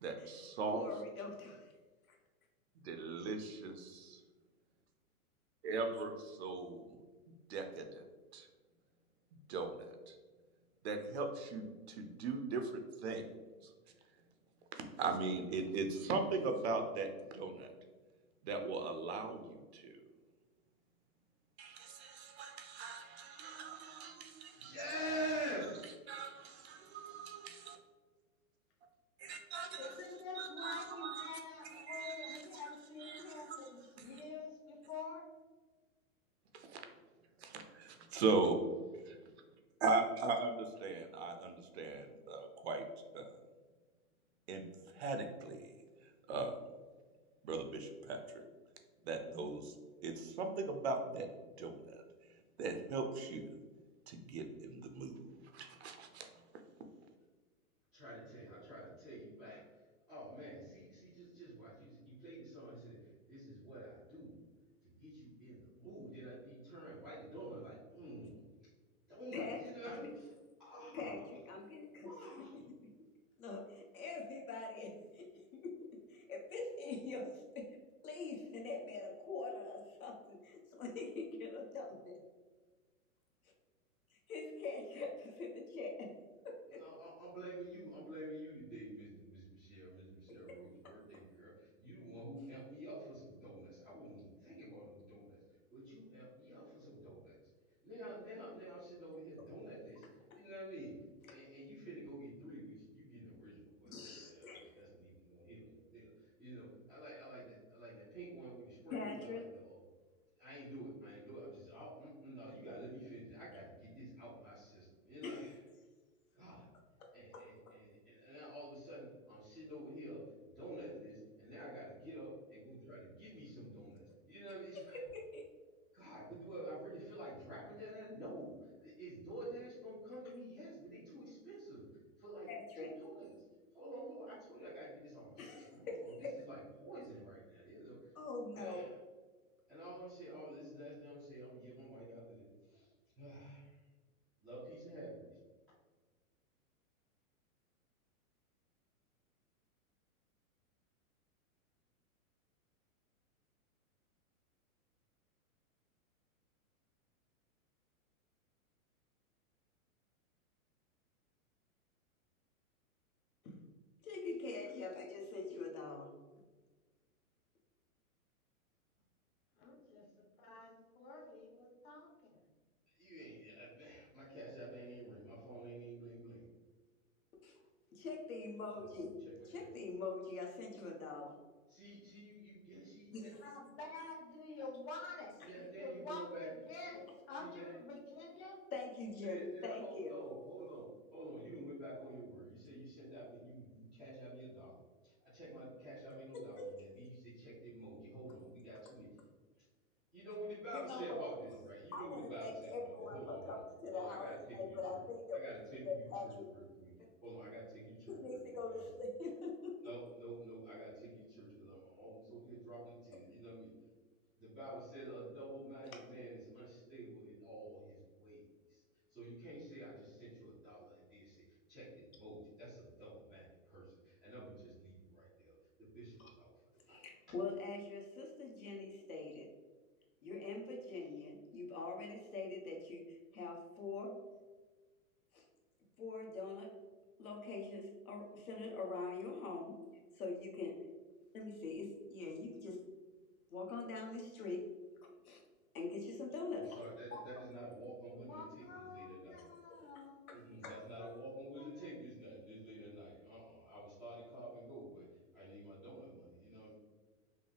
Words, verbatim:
That soft, delicious, ever so decadent donut that helps you to do different things. I mean, it, it's something about that donut that will allow you to. Yes! So, I, I understand, I understand uh, quite uh, emphatically, uh, Brother Bishop Patrick, that those, it's something about that donut that helps you to get in the mood. Try to tell, I try to tell you back. Oh man, see, see, just, just watch. You, you played the song and said, "This is what I do to get you in the mood." Then I, you turn around, bite the donut, like, mmm, donut. You know what I mean? Oh, Patrick, I'm getting confused. Wow. Look, everybody, if it's in your spirit, please send that man a quarter or something so he can get a donut. His cash app is in the chat. No, I'm blaming you. I'm blaming you today, Miss Miss Michelle, Miss Michelle Roach, birthday girl. You the one who amped me up for some donuts. I wasn't even thinking about no donuts, but you amped me up for some donuts. Now, now, now I'm sitting over here donutless. You know what I mean? And, and you finna go get three, which you getting the original, but uh, that's that's neither nor here nor there. You know, I like I like that I like that pink one with the sprinkles. I Patrick, like the uh, I ain't do it. I ain't do it. I'm just oh, mm, mm, no. You gotta let me finish. I got to get this out my system. You know what I mean? God. And, and, and, and now all of a sudden I'm sitting over here donutless, and now I gotta get up and go try to get me some donuts. You know what I mean? It's like, God, but do I really feel like dropping that? No. Is DoorDash gonna come to me? Yes, but they too expensive for like two Patrick, donuts. Hold on, hold on. I told you I gotta get this out my system. Hold on, this is like poison right now, you know. oh no. And all I'm gonna say, oh, this is the last thing I'm gonna say. I'm gonna get my mic after this. Love, peace, and happiness. Take your cash app. I just sent you a dollar. I'm just surprised Corby was talking. You ain't, uh, my cash app ain't even ring. My phone ain't even bling bling. Check the emoji. Check, check the emoji. I sent you a dollar. See, see, you, you, yeah, see. How bad do you want it? Yeah, do there you, you want go back. to get it? Aren't you from Virginia? Thank you, Jimmy. Then, then Thank hold, you. No, hold on, hold on. You done went back on your word. You said you sent out me, you, you cash out me a dollar. I checked my cash out, ain't no dollar on that. Then you say check the emoji. Hold on, we got too many. You know what the Bible you know say what? about this, right? You know what the Bible say about this. Hold on, hold on. Hold on. I gotta take you to church. I, I gotta take you to church real quick. Hold on, I gotta take you to church. He needs to go to sleep. No, no, no. I gotta take you to church because I'm almost over here dropping a tear. You know what I mean? The Bible says a double-minded man is unstable in all his ways. So you can't say I just sent you a dollar and then say check the emoji. That's a double-minded person. And I'm gonna just leave it right there. The bishop is out for the night. Well, as your sister Jenny stated, you're in Virginia. You've already stated that you have four, four donut locations centered around your home. So you can, let me see, it's, yeah, you can just walk on down the street and get you some donuts. I'm sorry, that, that is not a walk on William and take this late at night. Mm-mm, that's not a walk on William and take this night, this late at night. Uh-uh. I would start the car and go, but I need my donut money, you know what I mean?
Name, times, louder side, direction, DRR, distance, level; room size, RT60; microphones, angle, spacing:
voice 1, 0.0-0.8 2.9-3.7 5.6-7.0 7.5-8.0 8.3-8.5 9.5-9.7 10.1-10.2 10.8-12.7 13.0-13.2 14.7-17.7 18.4-20.0 21.6-24.7 26.1-27.7 29.2-29.9 30.3-31.4 31.9-32.4 33.0-33.4 36.5-36.8 37.4-38.6 39.0-39.2 39.8-42.8 43.1-43.3 44.5-44.7 44.9-45.6 46.3-46.6 47.4-48.4 49.0-49.7 50.0-51.3 51.6-52.0 52.6-53.5 54.1-56.3, right 3 dB, 50° right, 6 dB, 0.6 m, -39 dB
voice 2, 0.7-1.8 2.1-2.2 69.3-69.6 70.0-70.1 70.9-72.1 72.4-72.8 73.4-75.3 75.5-75.8 76.1-77.7 78.0-82.2 84.3-86.1 86.4-86.8 103.9-104.8 108.9-109.5 115.2-115.4 117.0-117.7 124.9-125.5 132.5-132.9 135.4-136.3 138.1-138.9 163.4-163.6 164.0-166.1 177.4-177.6 177.9-179.2 179.4-181.4 183.1-183.6 188.7-190.2 196.3-196.7 200.7-201.2 201.9-204.3 204.5-206.5 208.1-209.8 226.2-226.3 226.9-229.5 230.2-234.1 235.3-235.4 236.0-236.7 237.2-239.8 240.1-240.8 241.3-242.8 243.5-244.6 245.2-245.4 245.7-246.8 247.1-247.2 249.9-250.4, left 3 dB, 75° left, 1 dB, 1.2 m, -44 dB
voice 3, 24.6-26.0 57.9-59.6 60.1-64.3 64.8-68.5 69.1-70.3 70.6-71.3 72.0-72.7 86.7-95.4 95.7-97.4 97.8-100.1 100.3-109.9 110.4-115.5 116.3-116.7 117.1-125.0 125.9-131.8 132.2-132.5 132.8-133.3 133.7-138.1 138.5-138.9 139.7-142.9 143.2-143.8 144.4-145.3 172.9-176.5 178.7-178.9 179.2-179.7 181.7-183.3 185.4-186.5 186.9-187.0 187.3-187.7 189.2-199.1 200.1-203.6 203.9-205.0 205.3-206.9 207.2-208.4 208.7-208.8 209.8-213.7 214.4-218.4 218.7-218.8 219.1-225.5 225.8-226.5 226.9-227.0 246.5-249.4 250.4-255.1 255.3-256.7, right 1 dB, ahead, -16 dB, 0.4 m, -49 dB
voice 4, 29.8-35.2 169.6-170.0 170.4-172.0 183.4-188.6 248.1-250.7 251.0-251.2 251.6-251.9, left 3 dB, 45° left, -2 dB, 1.2 m, -49 dB
5.5 x 2.1 x 3.3 m, 1.3 s
hypercardioid pair, 150°, 43 cm